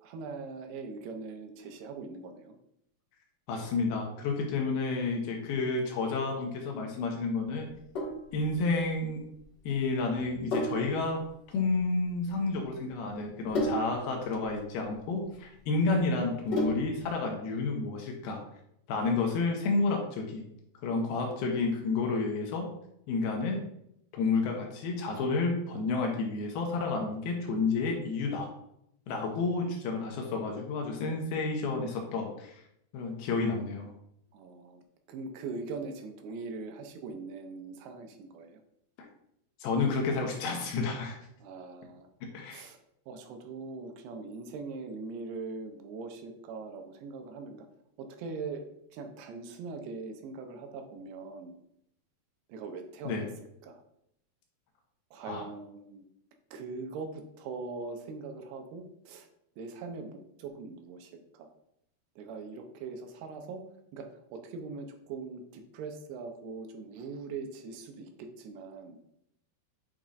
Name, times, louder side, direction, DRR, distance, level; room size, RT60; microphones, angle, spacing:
voice 1, 0.0-2.6 34.3-38.6 41.4-42.1 42.5-42.8 43.1-47.7 48.0-48.7 48.9-51.6 52.5-53.8 55.1-56.0 56.5-59.3 59.6-61.5 62.2-63.6 63.9-69.0, right 4 dB, 80° right, 5 dB, 2.8 m, -41 dB
voice 2, 3.5-7.7 8.3-9.2 9.6-11.2 11.5-18.4 18.9-20.4 20.8-22.7 23.1-23.6 24.1-28.5 29.1-32.6 32.9-33.9 39.6-41.1 42.3-42.6 53.1-53.3 55.2-55.4, left 3 dB, 75° left, 1 dB, 2.6 m, -30 dB
Sink (filling or washing), 7.6-17.1, equal, 50° left, 1.4 m, -36 dB
8.7 x 5.2 x 2.5 m, 0.76 s
omnidirectional pair, 4.9 m